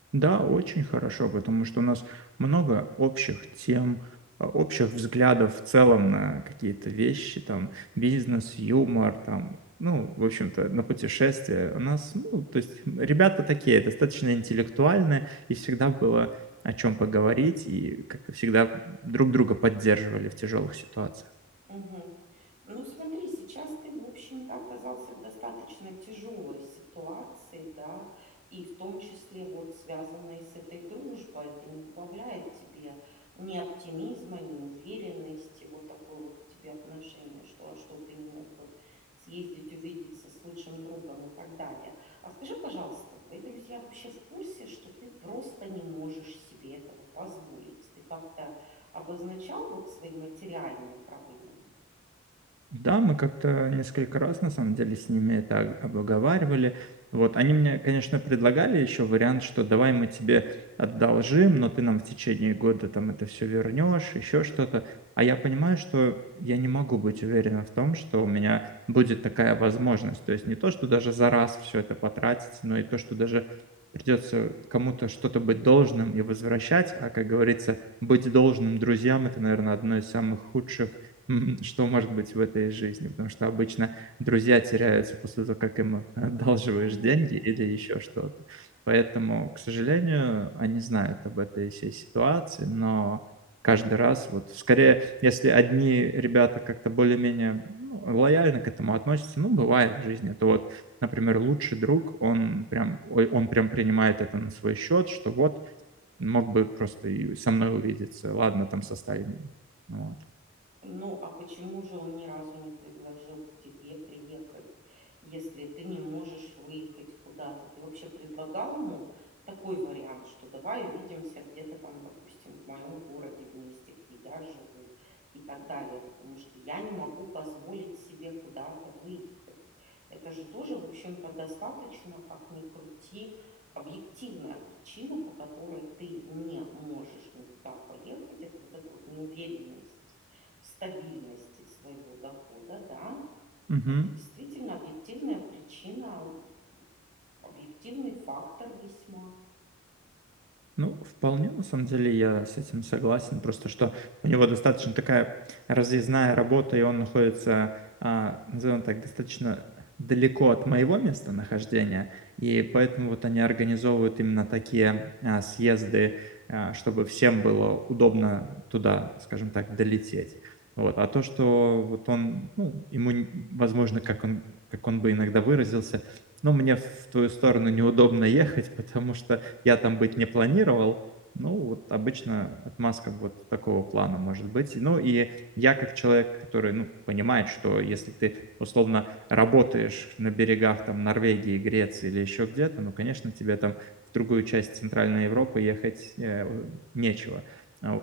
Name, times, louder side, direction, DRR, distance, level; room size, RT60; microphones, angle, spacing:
voice 1, 0.1-4.1 4.4-16.4 16.6-21.1 52.7-72.4 72.6-73.5 73.9-80.9 81.3-93.2 93.6-105.5 106.2-109.5 109.9-110.1 143.7-144.1 150.8-159.6 160.0-174.4 174.8-181.0 181.3-198.0, right 3 dB, 90° right, 8 dB, 0.9 m, -25 dB
voice 2, 21.7-27.2 27.5-30.4 30.7-35.8 36.1-39.0 39.3-43.0 43.3-47.7 48.1-51.6 86.7-87.7 110.8-114.6 114.9-116.9 117.3-119.0 119.6-123.7 124.1-125.2 125.5-129.2 129.8-130.0 130.2-134.6 134.8-138.2 138.6-139.8 140.3-143.2 144.0-146.3 147.4-149.3, equal, 40° right, 1 dB, 7.1 m, -42 dB
23.0 x 16.0 x 8.4 m, 1.1 s
head